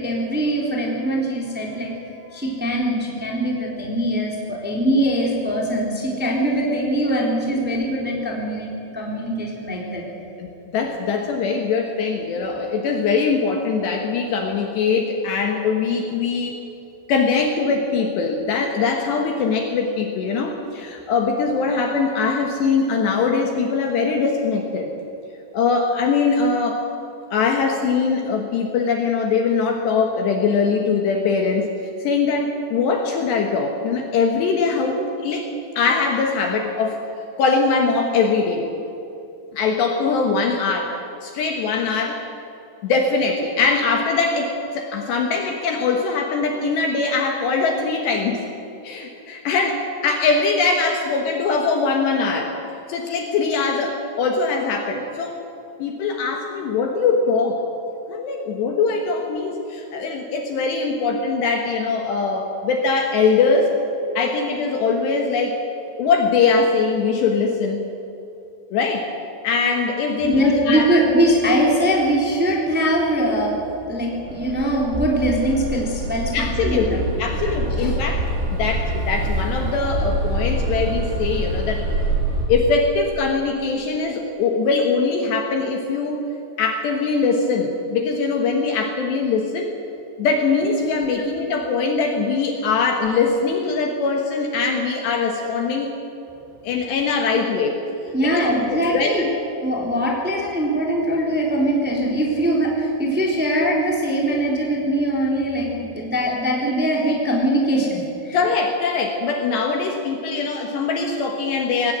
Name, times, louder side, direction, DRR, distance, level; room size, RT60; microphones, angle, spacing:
voice 1, 0.0-10.0 70.2-77.1 77.4-77.9 90.8-90.9 91.2-91.4 98.1-99.2 99.6-108.4, right 1 dB, 5° right, -2 dB, 2.4 m, -22 dB
voice 2, 10.4-16.6 17.1-24.9 25.5-26.8 27.3-31.7 32.0-35.5 35.8-37.0 37.4-38.7 39.5-42.2 42.8-48.4 48.8-52.6 52.9-55.4 55.8-57.6 58.1-63.7 64.1-65.6 66.0-67.9 68.7-69.1 69.4-70.9 76.3-82.1 82.5-86.2 86.6-89.7 90.2-95.9 96.6-97.8 98.2-98.4 98.9-99.3 108.3-111.9, left 4 dB, 70° left, 3 dB, 3.1 m, -22 dB
Inside of the Gandia's train, 74.3-82.5, right 1 dB, 65° right, 5.8 m, -25 dB
19.5 x 18.0 x 7.5 m, 2.8 s
omnidirectional pair, 5.9 m